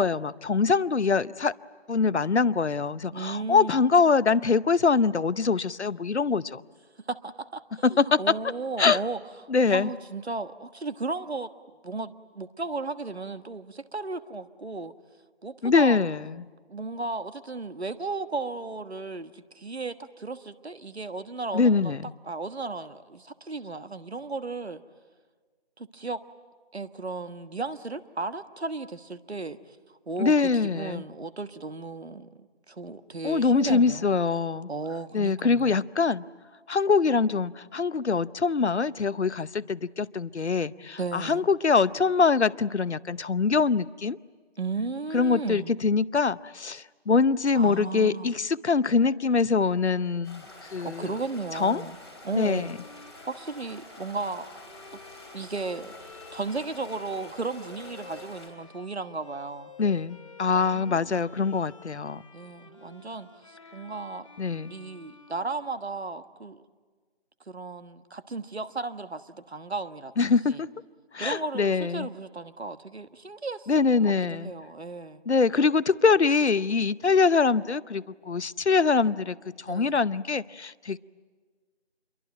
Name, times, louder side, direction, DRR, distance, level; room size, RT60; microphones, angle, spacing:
voice 1, 0.0-1.5 1.9-6.6 7.8-8.2 8.8-9.0 9.5-9.9 15.6-16.4 21.5-22.1 30.2-31.0 33.2-34.7 35.1-36.2 36.7-44.2 45.1-50.4 50.7-51.1 51.6-51.8 52.3-52.7 59.8-62.2 64.4-64.7 70.2-70.7 71.1-72.1 73.7-74.5 75.3-81.0, left 4 dB, 80° left, 18 dB, 0.8 m, -24 dB
voice 2, 3.1-3.8 7.1-9.2 9.7-11.5 11.8-14.9 15.4-16.0 16.7-24.8 25.8-26.2 26.7-34.1 34.7-35.8 41.0-41.5 44.6-45.7 47.5-48.3 50.8-52.0 52.2-52.7 53.3-54.5 55.3-56.0 56.3-59.7 60.5-61.2 62.3-64.3 64.7-66.6 67.5-70.6 71.2-73.7 74.0-75.2 79.7-80.0, right 3 dB, 70° right, 11 dB, 1.4 m, -35 dB
Stream, 50.2-58.5, left 1 dB, 5° right, 1.7 m, -47 dB
Bowed string instrument, 52.4-66.3, left 4 dB, 30° left, 1.5 m, -51 dB
28.0 x 23.0 x 9.1 m, 1.4 s
figure-of-eight pair, 170°, 33 cm